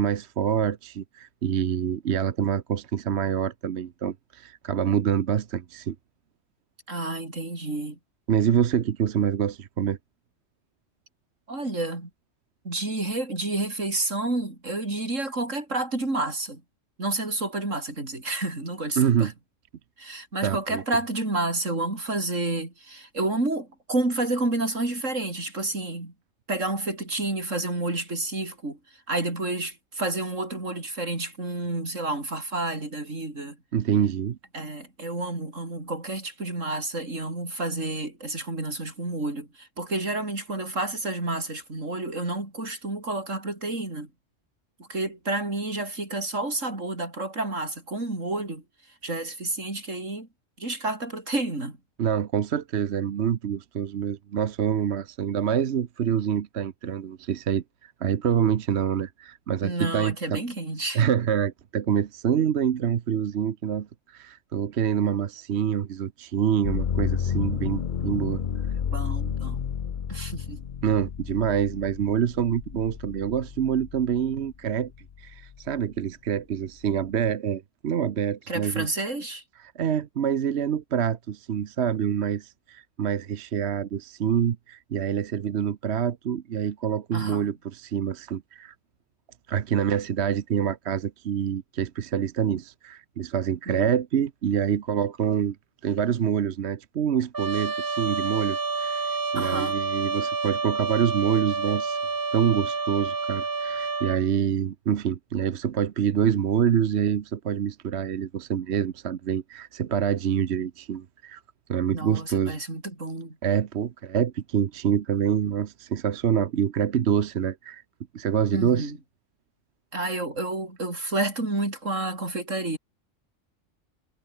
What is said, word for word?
mais forte e, e ela tem uma consistência maior também, então acaba mudando bastante, sim. Ah, entendi. Mas e você, o que que você mais gosta de comer? Olha, de, re- de refeição, eu diria qualquer prato de massa. Não sendo sopa de massa, quer dizer. Não gosto de Uhum. sopa. Mas Tá, qualquer pode crer. prato de massa, eu amo fazer. Eu amo com- fazer combinações diferentes. Tipo assim, pegar um fettuccine, fazer um molho específico. Aí depois fazer um outro molho diferente com, sei lá, um farfalle da vida. Entendi. É, eu amo, amo qualquer tipo de massa e amo fazer essas combinações com molho. Porque geralmente quando eu faço essas massas com molho, eu não costumo colocar proteína. Porque pra mim já fica só o sabor da própria massa com o molho já é suficiente que aí descarta a proteína. Não, com certeza, é muito gostoso mesmo. Nossa, eu amo massa, ainda mais no friozinho que tá entrando, não sei se aí, aí provavelmente não, né? Mas aqui tá, Não, em- aqui é tá, bem quente. aqui tá começando a entrar um friozinho que, nossa, tô querendo uma massinha, um risotinho, uma coisa assim, bem, bem boa. Bom, bom. Não, demais, mas molhos são muito bons também. Eu gosto de molho também em crepe, sabe aqueles crepes assim, abertos, é, não abertos, Crepe mas francês? é, mas ele é no prato, sim, sabe? Um mais, mais recheado, assim. E aí ele é servido no prato e aí coloca um Aham. molho por cima, assim. Aqui na minha cidade tem uma casa que, que é especialista nisso. Eles fazem Hum. crepe e aí colocam. Tem vários molhos, né? Tipo um espoleto, assim, de molho. E Aham. aí você pode colocar vários molhos. Nossa, tão gostoso, cara. E aí, enfim, e aí você pode pedir dois molhos e aí você pode misturar eles você mesmo, sabe? Vem separadinho direitinho. Então é muito Nossa, gostoso. parece muito bom. É, pô, crepe quentinho também, nossa, sensacional. E o crepe doce, né? Você gosta de doce? Uhum. Ah, eu, eu, eu flerto muito com a confeitaria.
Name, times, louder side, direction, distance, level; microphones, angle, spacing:
voice 1, 0.0-5.9 8.3-10.0 19.0-19.3 20.4-20.8 33.7-34.4 52.0-60.4 60.9-68.4 70.8-74.9 75.2-78.9 79.6-88.7 89.5-95.6 95.8-102.0 102.3-111.4 111.7-112.6 113.4-117.8 118.1-118.9, right 8 dB, 65° right, 1.1 m, -26 dB
voice 2, 6.9-8.0 11.5-12.1 12.6-16.6 17.0-19.3 20.0-26.1 26.5-28.8 29.1-33.6 34.5-44.1 44.8-48.6 49.0-50.3 50.6-51.8 59.6-61.1 68.3-68.6 68.9-69.6 70.1-70.6 78.5-79.4 87.1-87.5 93.7-93.9 99.3-99.8 111.9-113.4 118.5-119.0 119.9-122.8, right 2 dB, 90° right, 5.7 m, -30 dB
sound 1, 66.6-74.5 74.9-75.7, left 8 dB, 45° left, 0.8 m, -31 dB
Trumpet, 97.3-104.2, right 4 dB, 25° right, 0.5 m, -29 dB
omnidirectional pair, 1.3 m